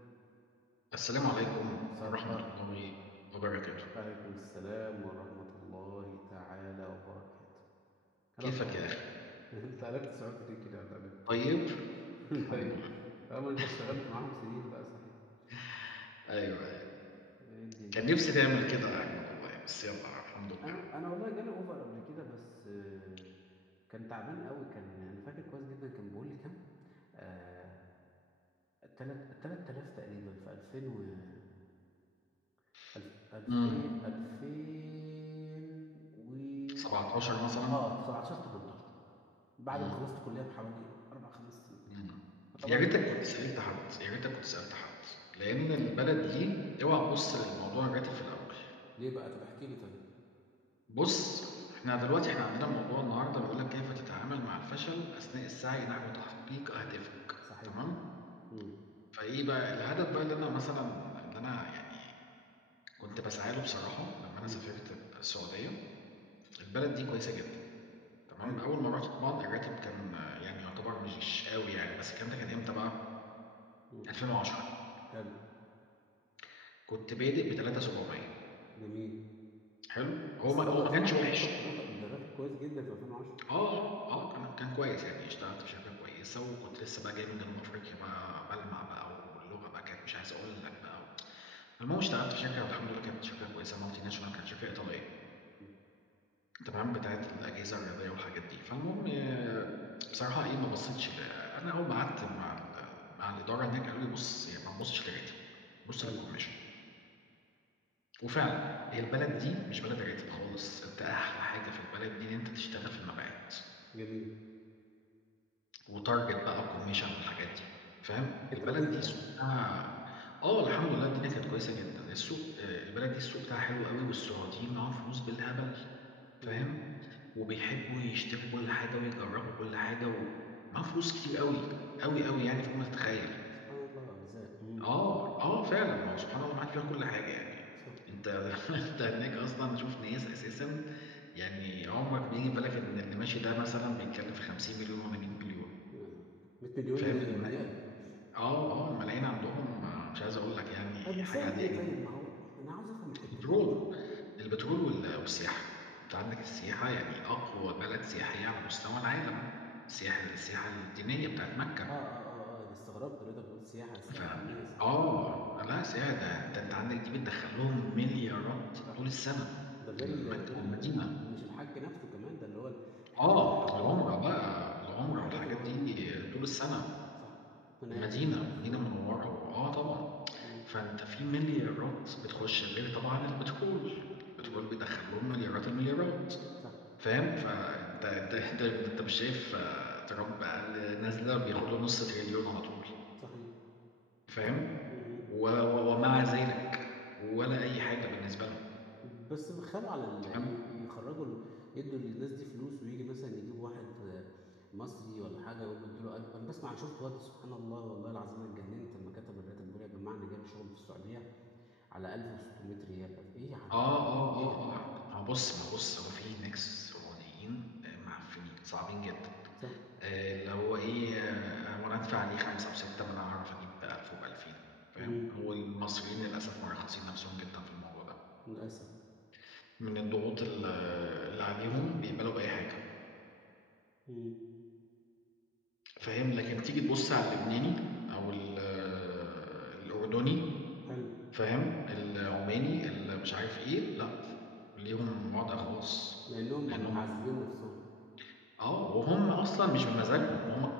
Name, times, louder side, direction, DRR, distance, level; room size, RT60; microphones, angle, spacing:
voice 1, 0.9-2.9 3.3-3.9 8.4-8.9 11.3-11.8 12.5-12.7 13.6-13.7 15.5-16.8 17.9-20.8 32.7-33.0 33.5-33.8 36.8-37.8 39.7-40.0 41.9-42.2 42.6-46.5 46.8-48.7 50.9-57.1 57.6-58.0 59.1-62.1 63.0-65.7 66.5-67.4 68.3-72.9 74.0-74.6 76.4-78.3 79.9-81.5 83.5-95.0 96.6-99.7 100.1-105.2 105.8-106.5 108.2-108.6 108.9-113.6 115.9-117.7 118.0-119.1 119.4-125.8 126.4-126.8 127.3-130.3 130.7-131.7 132.0-133.3 134.8-137.5 138.1-145.7 147.0-147.5 148.3-151.8 153.4-155.6 156.0-159.4 159.9-161.9 164.1-169.5 170.0-171.1 173.2-176.8 177.9-180.0 180.3-186.2 187.0-192.9 194.3-194.6 195.3-196.9 197.2-198.6 200.3-200.5 213.7-214.8 215.1-219.1 220.0-224.6 224.9-228.0 229.3-232.8 236.0-237.8 238.1-240.4 241.3-244.3 244.7-246.1 246.7-247.0 248.2-248.3 248.6-250.7, left 2 dB, 75° left, 5 dB, 0.8 m, -36 dB
voice 2, 1.9-2.4 3.9-7.5 8.4-8.8 9.5-11.4 12.1-15.1 17.4-18.0 20.6-23.3 23.9-26.6 26.9-27.8 29.0-31.4 32.9-36.9 37.7-38.8 39.6-41.8 42.6-42.9 49.0-50.0 57.5-57.8 58.5-58.7 64.4-64.6 68.4-68.6 73.9-74.1 75.1-75.3 78.8-79.1 80.4-83.3 95.6-95.7 106.0-106.2 109.3-109.4 113.9-114.3 118.6-119.2 126.4-126.6 133.7-134.9 137.8-138.0 145.9-146.3 146.6-148.2 148.9-149.1 151.0-153.6 154.7-154.8 161.9-164.7 165.2-165.4 168.9-169.0 169.8-174.2 175.1-176.4 177.2-177.4 177.8-178.8 180.4-180.6 184.4-184.6 186.6-186.8 193.2-193.5 194.9-195.2 199.0-211.2 211.7-213.8 214.4-214.6 219.6-219.8 225.0-225.3 228.5-228.9 234.1-234.4 240.9-241.1 246.3-247.8, equal, ahead, -3 dB, 0.6 m, -44 dB
13.0 x 6.2 x 5.4 m, 2.7 s
head